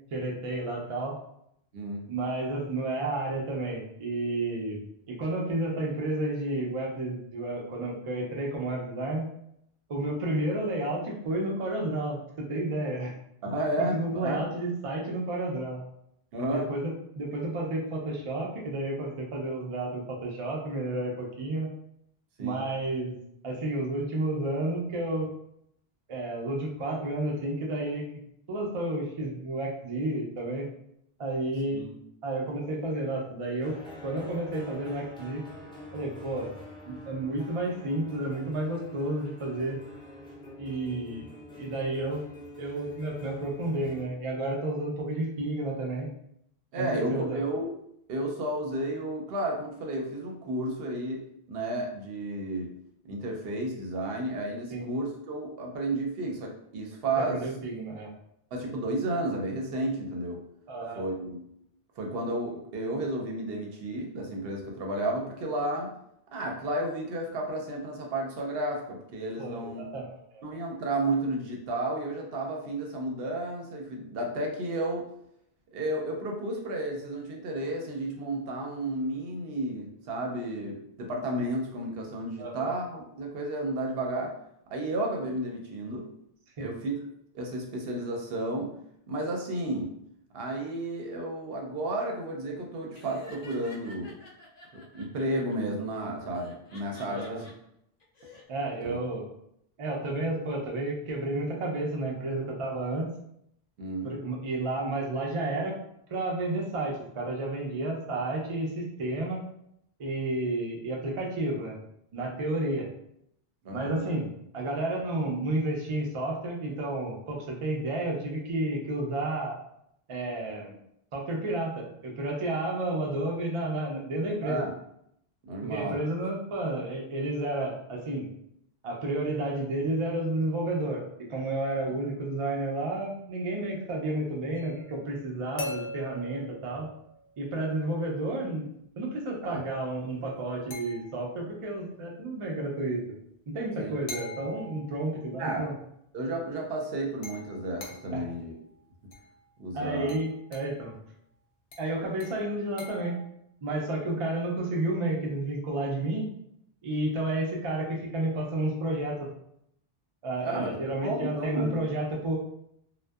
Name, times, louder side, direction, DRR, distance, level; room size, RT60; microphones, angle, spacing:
voice 1, 0.1-1.2 2.1-9.3 9.9-13.1 13.8-15.8 16.5-21.7 22.4-23.1 23.4-25.3 26.1-28.0 28.5-30.7 31.2-31.8 32.2-33.7 34.0-35.4 35.9-36.5 36.9-39.8 40.6-41.3 41.6-42.2 42.6-46.1 46.8-47.4 54.7-54.9 57.3-58.1 60.7-61.0 69.4-70.4 82.4-82.7 86.6-86.7 97.1-97.4 98.5-99.3 99.8-103.1 104.0-105.8 106.1-109.4 110.0-111.8 112.1-112.9 113.7-114.3 114.5-119.6 120.1-120.8 121.1-124.7 125.6-128.3 128.8-136.9 137.4-138.6 139.0-143.0 143.5-145.7 148.1-148.2 149.7-150.9 151.8-153.2 153.6-156.3 156.8-159.1 160.2-162.4, right 2 dB, 50° right, -1 dB, 0.4 m, -31 dB
voice 2, 13.4-14.5 16.3-16.7 22.4-22.7 31.7-31.9 46.7-47.7 48.1-51.2 51.5-52.7 53.0-57.4 58.5-60.4 61.0-61.4 62.0-65.9 66.3-69.8 70.4-75.0 75.7-84.3 84.7-86.1 86.6-87.0 87.3-88.7 89.1-89.9 90.3-94.1 94.7-97.4 98.8-99.0 103.8-104.1 113.6-114.0 124.4-124.7 125.4-126.0 139.4-139.6 143.8-144.0 145.4-145.6 146.1-148.5 149.6-150.2 160.4-161.8, right 1 dB, 70° right, 1 dB, 0.8 m, -32 dB
sound 1, 33.6-44.1, left 1 dB, 5° left, 0.5 m, -46 dB
Laughter, 92.9-95.5 96.3-97.5 98.0-98.4, left 1 dB, 50° left, 0.6 m, -50 dB
sound 2, 134.6-137.6 140.7-141.5 144.1-145.3 147.2-148.3 149.1-149.4 150.1-150.8 151.7-153.2, left 2 dB, 80° left, 0.8 m, -43 dB
2.5 x 2.1 x 2.3 m, 0.75 s
omnidirectional pair, 1.0 m